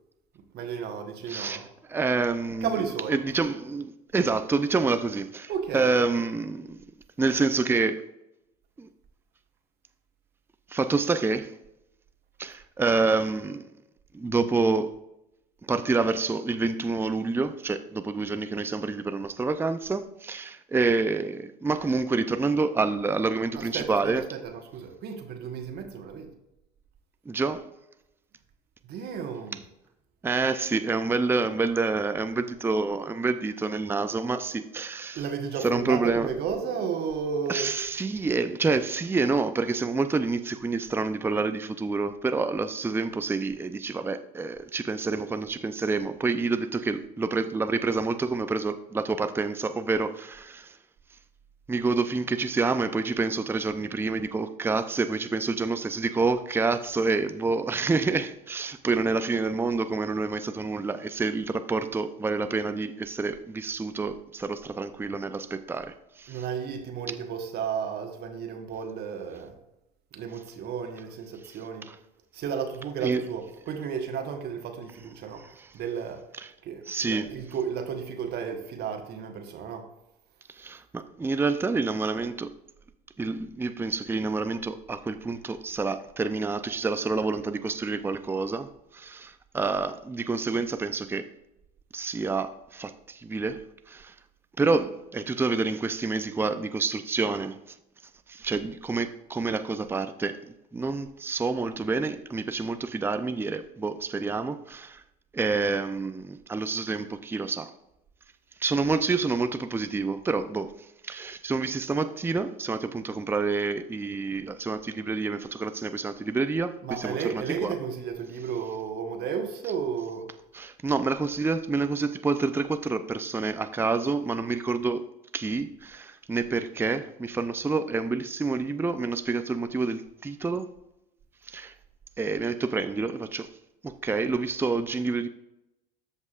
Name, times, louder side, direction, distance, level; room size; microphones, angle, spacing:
voice 1, 0.5-1.6 2.6-3.3 5.5-5.9 23.5-26.3 28.8-29.6 35.1-37.7 66.3-69.6 70.1-71.9 72.3-75.4 75.7-76.3 76.6-79.9 116.8-120.3, right 7 dB, 50° right, 1.3 m, -33 dB
voice 2, 1.3-2.7 3.1-6.8 7.2-8.0 8.8-8.9 10.7-11.6 12.4-13.6 14.1-14.9 15.7-24.2 27.3-27.7 30.2-35.2 35.6-36.3 37.5-50.8 51.7-66.4 73.0-73.2 75.4-75.7 76.4-76.5 76.9-77.4 80.6-82.5 83.2-91.3 91.9-94.1 94.6-97.6 98.3-100.4 100.7-105.0 105.3-107.7 108.6-110.7 111.0-117.7 120.5-125.0 125.3-130.7 131.5-131.7 132.2-133.5 133.8-135.3, right 3 dB, 10° right, 0.5 m, -28 dB
13.5 x 5.4 x 2.4 m
hypercardioid pair, 75°, 21 cm